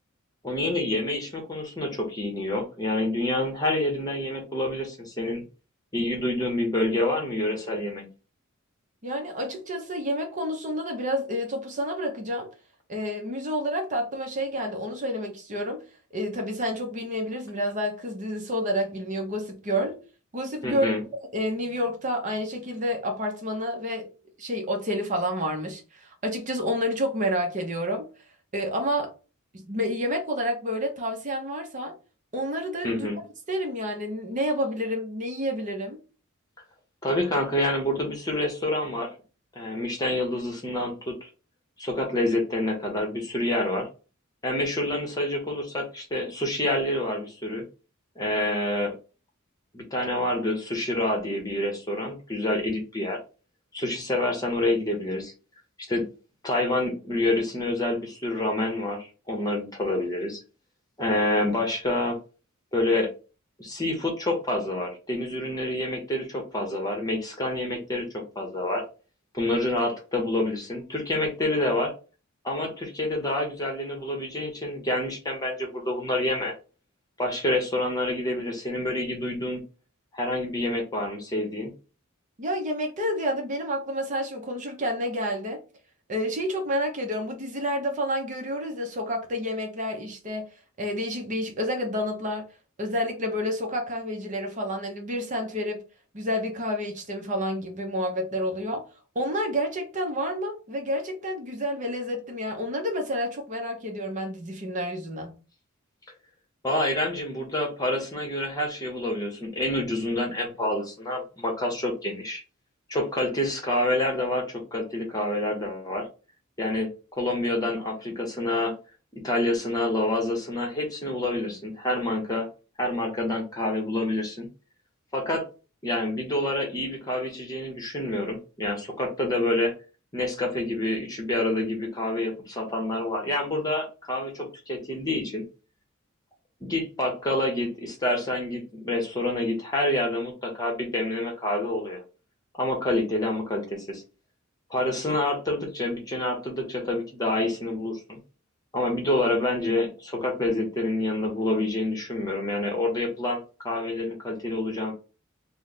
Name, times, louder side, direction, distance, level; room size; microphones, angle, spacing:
voice 1, 0.4-5.4 5.9-8.1 20.6-21.0 32.8-33.2 37.0-39.1 39.5-41.3 41.8-43.9 44.4-47.6 48.2-48.9 49.7-53.2 53.7-55.3 55.8-56.0 56.4-60.4 61.0-62.2 62.7-63.1 63.6-68.1 68.3-68.8 69.3-71.9 72.4-76.5 77.2-79.6 80.1-81.7 106.6-112.4 112.9-116.1 116.6-118.7 119.1-122.5 122.8-124.5 125.1-125.5 125.8-129.7 130.1-135.4 136.6-142.0 142.6-144.0 144.7-148.2 148.7-153.4 153.6-154.9, left 1 dB, 20° left, 0.9 m, -27 dB
voice 2, 9.0-12.5 12.9-15.9 16.1-20.0 20.3-20.9 21.3-24.1 24.4-28.1 28.5-29.1 29.5-31.9 32.3-33.1 33.5-36.0 82.4-85.6 86.1-90.5 90.8-92.5 92.8-95.8 96.1-98.9 99.1-105.4, equal, 35° right, 0.7 m, -29 dB
3.1 x 2.1 x 3.9 m
head